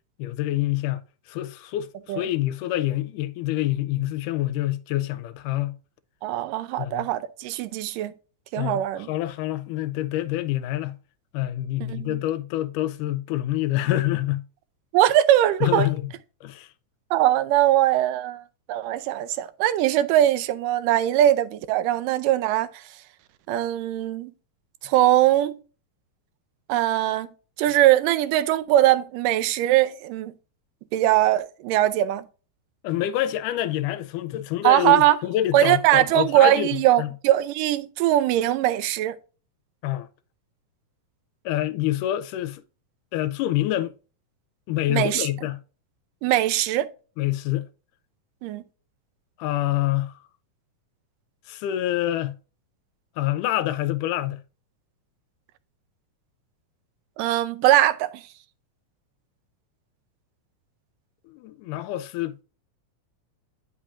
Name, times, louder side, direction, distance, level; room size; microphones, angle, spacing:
voice 1, 0.2-1.0 1.3-5.8 6.8-7.1 8.6-11.0 11.3-14.4 15.6-16.1 16.4-16.7 32.8-36.7 37.0-37.1 39.8-40.1 41.5-42.6 43.1-43.9 44.7-45.6 47.2-47.7 49.4-50.1 51.5-52.4 53.2-54.4 61.3-62.4, left 14 dB, 80° left, 2.0 m, -26 dB
voice 2, 6.2-8.1 8.5-9.1 11.9-12.2 14.9-15.9 17.1-18.4 18.7-22.8 23.5-24.3 24.8-25.6 26.7-27.3 27.6-30.3 30.9-32.3 34.6-35.2 35.5-39.2 44.9-45.3 46.2-46.9 48.4-48.6 57.2-58.1, right 13 dB, 90° right, 2.2 m, -21 dB
10.0 x 5.5 x 2.4 m
omnidirectional pair, 3.7 m